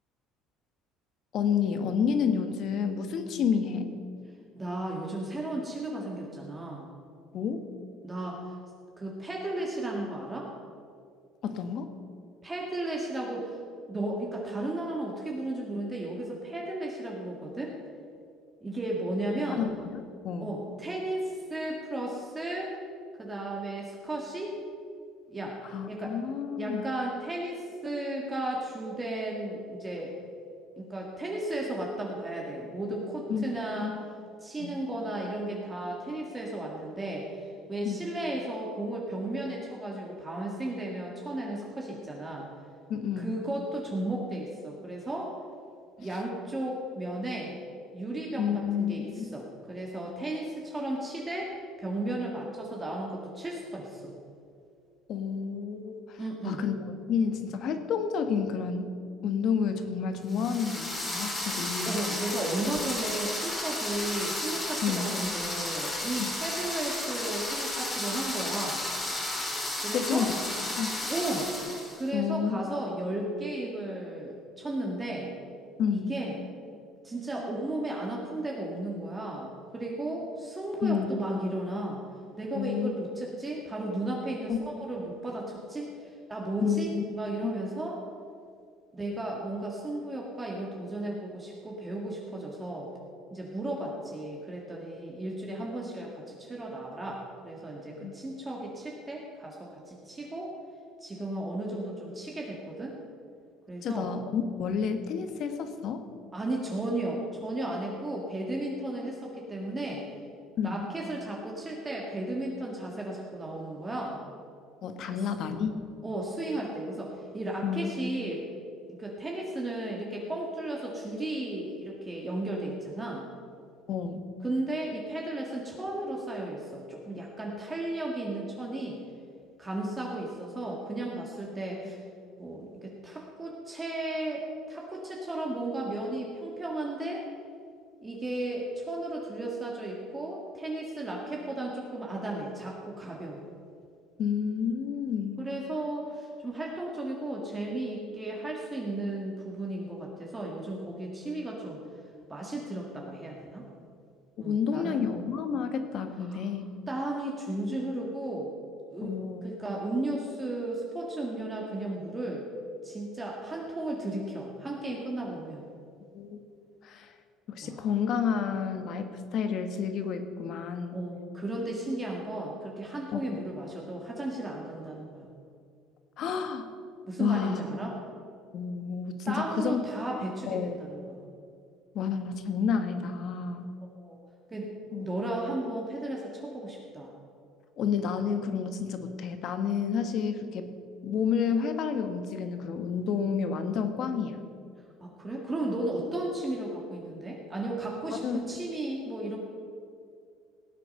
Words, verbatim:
언니, 언니는 요즘 무슨 취미 해? 오? 그 패들렛이라는 거 알아? 어떤 거? 패들렛이라고 너 그러니까 다른 나라는 어떻게 부르는지 모르는데 여기서 패들렛이라고 그러거든. 이게 뭐냐면 하는 거야? 어. 어 테니스 플러스 그다음에 스쿼시? 야, 아, 그러니까 약간 테니스가 주된 이제 그러니까 테니스에서 왔다고 봐야 돼. 모든 음, 코트나 치는 거나 이런 게 다 테니스에서 왔는데 왜 음, 실내에서 공을 벽면에 쳐가지고 바운싱 되면 쳐내는 스쿼시 있잖아. 음, 음. 그것도 접목돼 있어. 그래서 양쪽 면에 유리병 같은 게 음. 있어. 그래서 테니스처럼 치되 벽면을 맞춰서 나오는 것도 칠 수가 있어. 오. 응, 와, 근데 응. 언니는 진짜 활동적인 그런 운동을 정말 좋아하는 것 어, 같아, 내가 얼마 전에 친척이 생일 파티를 확실히. 하는데 음. 패들렛으로 생일 파티를 한 거야. 그게 좀, 그래서 어 그래서 어, 가서 열 게임을 쳤는데 음, 이게 진짜 온몸에 안 아픈 데가 없는 거야. 그리고 승부욕도 막 음, 일어나. 내가 왜 이걸 못 쳤지? 바로 눈앞에 있는 어, 서브를 못 받아쳤지? 나 뭐지? 막 음. 이러면서 내가 뭔가 승부욕과 이걸 도전해보고 싶고 배우고 싶어져서 이제 물어봤지. 그랬더니 일주일에 한 번씩을 같이 치러 나와라. 그래서 이제 그 친척이 칠 때 가서 같이 치고 지금은 어느 정도 좀 치게 됐거든. 진짜 나 그래서 원래 테니스 했었어? 아니 전혀 전혀 안 했고 배드민턴을 했었기 때문에 음. 라켓을 잡고 칠 때 배드민턴 자세가 자꾸 나오는 거야. 어, 달라 많이? 어, 스윙할 때. 그래서 이 음, 라켓이, 그 테니스는 이렇게 뻥 뚫려서 줄이 이렇게 연결돼 있잖아. 어, 근데 이 패들렛은 천으로 쌓여 있어. 조금 약간 탄력이 있는 천이 감싸고 있어서 그냥 봤을 때, 뭐, 이게 탁구채, 탁구채처럼 뭔가 면이 평평한데 이게 천으로 둘러싸져 있고 테니스 라켓보다는 조금 아담해. 작고 가벼워. 음. 그래서 좀 활동적이고 재미있게 할 수 있는 부분인 것 같아서 요즘 거기에 취미가 좀 맛이 들었다고 해야 되나? 음, 운동량이 나는 어마어마하겠다, 근데. 땀이 줄줄 흐르고 음, 어, 그러니까 음료수 스포츠 음료나 그냥 물을 진짜 한 통을 들이켜 한 게임 끝나보면 역시 와. 건강한 라이프 스타일을 즐기고 있구만. 어, 그런데 신기한 건 그렇게 한 통의 어. 물을 마셔도 화장실 안 간다는 거야. 무슨 말인지 와, 알아? 오, 진짜 그 땀으로 정도. 다 배출이 어, 된다는 거야. 와, 장난 아니다. 어, 그 너랑 한번 패드렛을 쳐보고 싶다. 언니, 나는 그런 거 진짜 못해. 나는 사실 그렇게 몸을 활발하게 움직이는 그런 운동이 완전 꽝이야. 아, 그래? 그럼 너는 어떤 취미를 갖고 있는데? 아니면 갖고 싶은 나는 취미 뭐 이런.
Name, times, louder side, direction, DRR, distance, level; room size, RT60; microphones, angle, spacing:
voice 1, 1.3-3.9 7.3-7.7 11.4-11.9 19.5-20.5 25.6-26.9 33.3-33.5 33.8-34.0 34.6-34.7 37.8-38.0 42.9-43.3 48.4-49.3 55.1-56.8 57.1-58.9 59.2-62.0 64.8-65.1 66.2-66.3 69.9-70.4 70.8-71.0 72.1-72.6 75.8-76.1 80.8-81.2 82.5-82.9 84.5-84.7 86.6-87.0 87.4-87.5 98.0-98.1 103.8-106.1 110.6-110.9 114.8-115.8 117.6-117.9 123.9-124.2 144.2-145.5 154.4-156.7 159.0-159.5 166.1-166.4 166.8-167.1 167.5-171.0 173.1-173.2 176.2-176.7 177.2-177.6 178.5-179.8 180.5-180.8 181.9-183.7 184.9-185.1 187.8-190.7 191.0-194.4 198.1-198.4, left 7 dB, 55° left, 8 dB, 1.3 m, -30 dB
voice 2, 4.5-6.9 8.0-8.4 9.0-10.5 12.4-13.6 13.9-17.7 18.6-19.6 20.4-22.7 23.2-24.6 25.3-25.6 25.9-26.2 26.6-30.1 30.8-33.9 34.4-42.5 43.2-45.3 46.0-47.5 47.9-51.5 51.8-54.1 56.2-56.6 61.2-61.4 61.8-68.8 69.8-70.3 71.1-71.5 71.9-75.3 75.9-76.3 77.0-82.0 82.4-88.0 88.9-92.9 93.3-100.5 101.0-103.0 103.7-104.1 106.3-110.0 110.6-114.2 115.0-115.2 116.0-118.4 118.9-123.3 124.4-129.0 129.6-132.0 132.4-134.4 134.7-137.3 138.0-143.5 145.4-151.8 152.3-153.6 154.4-155.0 156.3-156.4 156.9-158.5 158.9-159.1 159.4-162.4 162.8-165.6 167.6-167.8 170.9-175.3 177.1-178.0 179.3-181.2 184.0-184.2 184.5-184.7 185.0-187.2 195.0-199.4, right 1 dB, 20° right, -2 dB, 2.0 m, -34 dB
sound 1, 60.3-72.0, left 1 dB, 20° left, 3.1 m, -33 dB
17.5 x 8.4 x 5.5 m, 2.3 s
cardioid pair, 115°, 0 cm